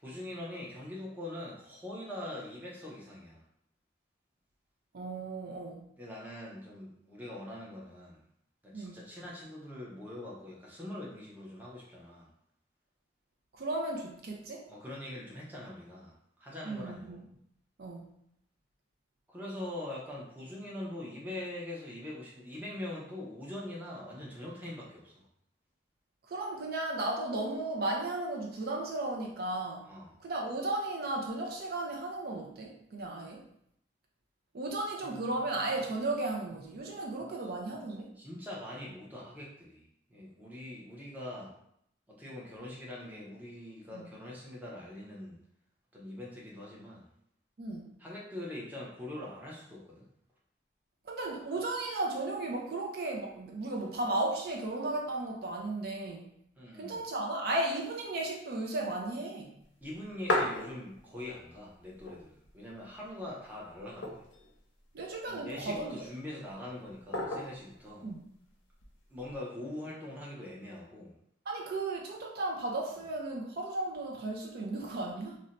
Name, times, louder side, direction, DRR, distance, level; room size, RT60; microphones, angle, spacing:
voice 1, 0.0-3.4 6.0-8.2 8.6-12.3 14.7-17.2 19.3-25.1 29.8-30.1 35.0-35.4 37.4-37.5 38.2-41.5 42.1-45.4 45.9-47.0 48.0-50.1 56.6-57.0 59.8-64.2 65.3-68.1 69.1-71.1, left 1 dB, 10° right, -5 dB, 0.6 m, -43 dB
voice 2, 4.9-5.9 8.7-9.1 13.6-14.6 16.6-17.2 17.8-18.1 26.3-29.9 30.2-33.4 34.5-38.1 43.9-44.1 47.6-47.9 51.1-56.4 56.8-59.5 64.9-66.0 68.0-68.2 71.5-75.4, right 2 dB, 55° right, 0 dB, 0.4 m, -35 dB
sound 1, 59.8-61.3 61.6-61.7 61.9-62.7 63.2-63.3 63.8-64.6 65.3-65.9 67.1-67.7 68.8-69.4, left 1 dB, 85° left, 0.6 m, -34 dB
2.5 x 2.1 x 3.9 m, 0.73 s
head